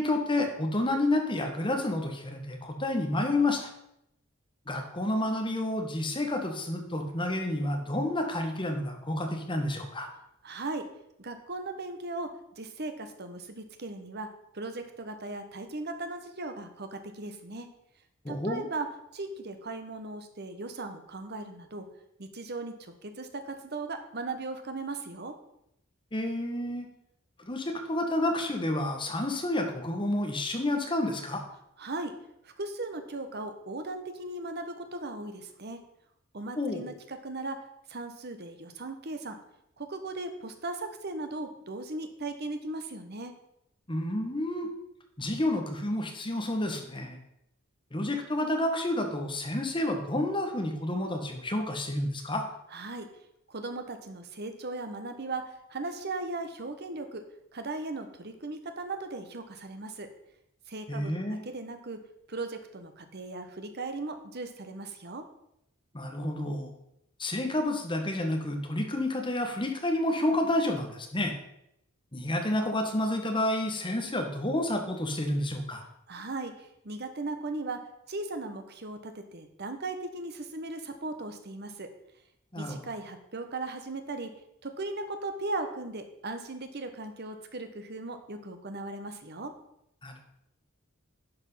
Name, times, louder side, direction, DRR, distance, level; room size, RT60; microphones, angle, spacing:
voice 1, 0.0-3.7 4.7-10.1 18.2-18.6 26.1-26.9 27.4-31.4 36.6-36.9 43.9-44.7 45.2-47.2 47.9-52.5 60.9-61.4 65.9-66.7 67.2-71.3 72.1-75.8 82.5-82.8 90.0-90.1, left 1 dB, 25° left, 3 dB, 1.5 m, -30 dB
voice 2, 10.4-10.9 11.2-17.7 18.3-18.9 19.1-21.9 22.2-25.3 31.8-32.1 32.4-35.8 36.3-37.6 37.9-39.4 39.8-43.3 52.7-53.1 53.5-57.2 57.5-60.1 60.7-62.0 62.3-65.3 76.1-77.8 78.1-81.9 82.5-84.3 84.6-89.5, right 2 dB, 50° right, 7 dB, 1.2 m, -37 dB
10.5 x 5.4 x 5.6 m, 0.79 s
head